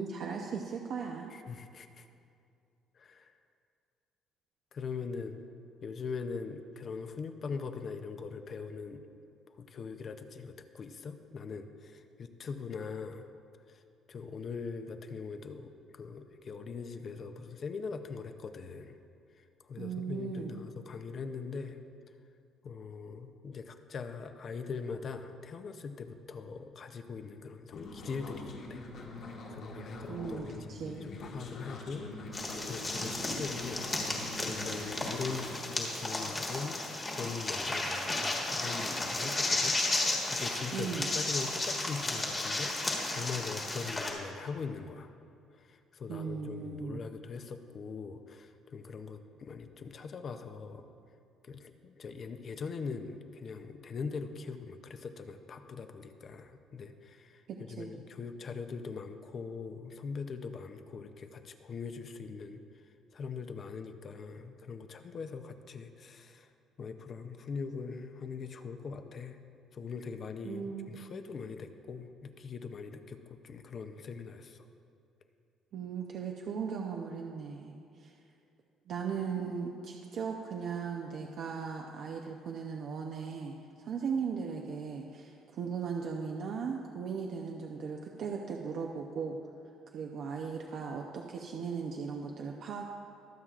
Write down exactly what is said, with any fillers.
잘할 수 있을 거야. 그러면은 요즘에는 그런 훈육 방법이나 이런 거를 배우는 뭐 교육이라든지 이거 듣고 있어? 나는 유튜브나 저 오늘 같은 경우에도 그 이게 어린이집에서 무슨 세미나 같은 걸 했거든. 거기서 선배님들 나와서 강의를 했는데 어 이제 각자 아이들마다 태어났을 때부터 가지고 있는 그런 성 기질들이 있는데 그래서 우리 아이가 어떤 건지 좀 파악을 하고 그걸 지켜주고 이런 식으로 교육은 거의 여자가 그게 진짜 우리까지는 똑같은 기질 같은데 정말 내가 그런 일을 하고 있는 거야. 그래서 나는 좀 놀라기도 했었고 좀 그런 것 많이 좀 찾아봐서 예, 예전에는 그냥 되는 대로 키우고 막 그랬었잖아. 바쁘다 보니까. 근데 그치. 요즘에는 교육 자료들도 많고 선배들도 많고 이렇게 같이 공유해 줄 수 있는 사람들도 많으니까 그런 거 참고해서 같이 와이프랑 훈육을 하는 게 좋을 것 같아. 그래서 오늘 되게 많이 음. 좀 후회도 많이 됐고 느끼기도 많이 느꼈고 좀 그런 세미나였어. 음, 되게 좋은 경험을 했네. 나는 직접 그냥 내가 아이를 보내는 원에 선생님들에게 궁금한 점이나 고민이 되는 점들을 그때그때 물어보고 그리고 아이가 어떻게 지내는지 이런 것들을 파악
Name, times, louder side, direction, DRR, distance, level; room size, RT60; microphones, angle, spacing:
voice 1, 0.0-1.3 19.8-20.5 30.1-31.1 40.7-41.1 46.1-47.0 57.5-57.9 70.4-71.0 75.7-78.1 78.9-89.4 89.9-92.8, right 6 dB, 50° right, 1 dB, 0.6 m, -38 dB
voice 2, 1.3-2.1 2.9-3.4 4.7-5.4 5.8-9.1 9.5-13.3 13.7-13.8 14.1-19.0 19.3-21.8 22.6-28.8 29.5-32.4 32.7-39.8 40.3-42.7 43.1-45.1 45.5-50.9 51.4-62.8 63.1-66.5 66.8-69.4 69.7-74.7, left 5 dB, 35° left, 8 dB, 0.5 m, -42 dB
sound 1, 27.7-35.4, left 2 dB, 55° left, 1.4 m, -43 dB
sound 2, 32.3-44.1, left 2 dB, 15° left, 1.4 m, -33 dB
22.0 x 7.4 x 2.4 m, 2.4 s
cardioid pair, 160°, 0 cm